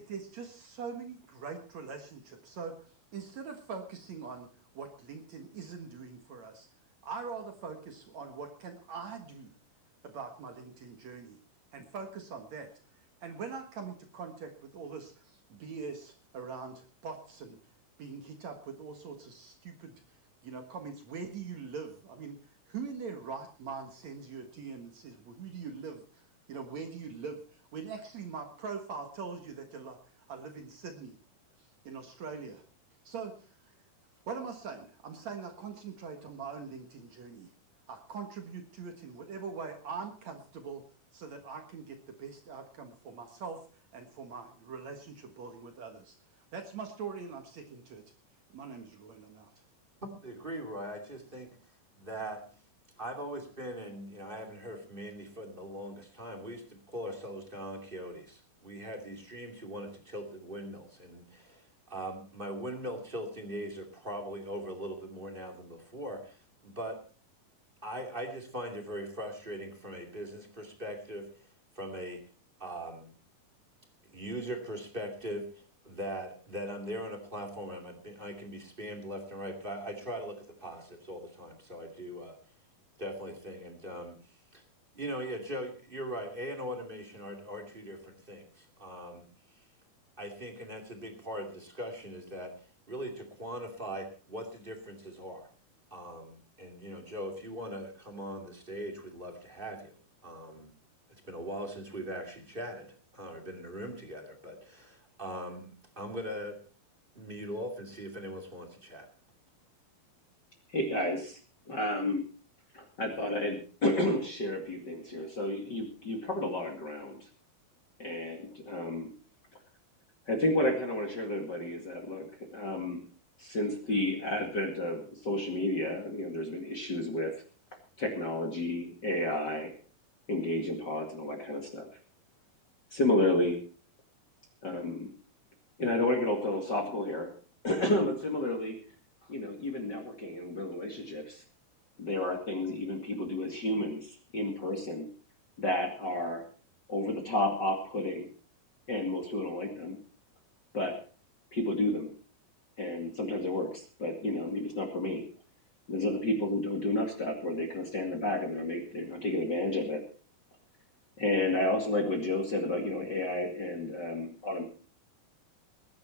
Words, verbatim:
There's just so many great relationships. So instead of focusing on what LinkedIn isn't doing for us, I rather focus on what can I do about my LinkedIn journey and focus on that. And when I come into contact with all this B S around bots and being hit up with all sorts of stupid, you know, comments, where do you live? I mean, who in their right mind sends you a D M and says, well, who do you live? You know, where do you live? When actually my profile tells you that you're like, I live in Sydney, in Australia. So what am I saying? I'm saying I concentrate on my own LinkedIn journey. I contribute to it in whatever way I'm comfortable so that I can get the best outcome for myself and for my relationship building with others. That's my story and I'm sticking to it. My name is Roy and I'm out. I agree, Roy. I just think that I've always been, and you know, I haven't heard from Andy for the longest time. We used to call ourselves Don Quixotes. We had these dreams who wanted to tilt at windmills, and um, my windmill tilting days are probably over a little bit more now than before. But I, I just find it very frustrating from a business perspective, from a um, user perspective, that that I'm there on a platform and I'm, I can be spammed left and right. But I, I try to look at the positives all the time. So I do. Uh, Definitely think, and um, you know, yeah, Joe, you're right. A and automation are, are two different things. Um, I think, and that's a big part of the discussion, is that really to quantify what the differences are. Um, and you know, Joe, if you want to come on the stage, we'd love to have you. Um, it's been a while since we've actually chatted uh, or been in a room together, but um, I'm gonna mute off and see if anyone else wants to chat. Hey guys. Um, I thought I'd share a few things here. So you you covered a lot of ground, and um, I think what I kind of want to share with everybody is that look, um, since the advent of social media, you know, there's been issues with technology, A I, engaging pods, and all that kind of stuff. Similarly, um, and I don't want to get all philosophical here, but similarly, you know, even networking and building relationships. There are things even people do as humans in person that are over the top, off-putting, and most people don't like them, but people do them, and sometimes it works, but you know, maybe it's not for me. There's other people who don't do enough stuff where they kind of stand in the back and they're, make, they're not taking advantage of it. And I also like what Joe said about, you know, A I and um, autom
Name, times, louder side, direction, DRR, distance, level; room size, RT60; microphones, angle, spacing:
voice 1, 0.0-6.7 7.0-9.6 10.0-11.4 11.7-17.6 18.0-31.2 31.6-32.6 33.0-33.7 34.3-37.5 37.9-40.8 41.1-48.0 48.5-49.6, right 5 dB, 55° right, 5 dB, 2.5 m, -43 dB
voice 2, 50.2-51.6 52.0-52.5 53.0-67.0 67.8-71.5 71.7-72.2 72.6-73.1 74.1-82.4 83.0-84.2 84.5-84.6 84.9-89.3 90.2-92.5 92.9-95.5 95.9-100.7 101.1-106.7 107.1-109.1, equal, 15° right, 6 dB, 2.1 m, -41 dB
voice 3, 110.7-111.4 111.7-112.2 112.7-117.2 118.0-119.1 120.3-123.0 123.4-127.3 128.0-129.7 130.3-131.9 132.9-133.6 134.6-135.1 135.8-137.3 137.6-138.8 139.3-141.4 142.0-145.1 145.6-146.4 146.9-148.3 148.9-150.0 150.7-151.0 151.5-152.1 152.8-155.2 155.9-160.0 161.2-164.6, left 1 dB, 35° left, 2 dB, 2.3 m, -31 dB
20.5 x 10.5 x 4.4 m, 0.39 s
omnidirectional pair, 4.2 m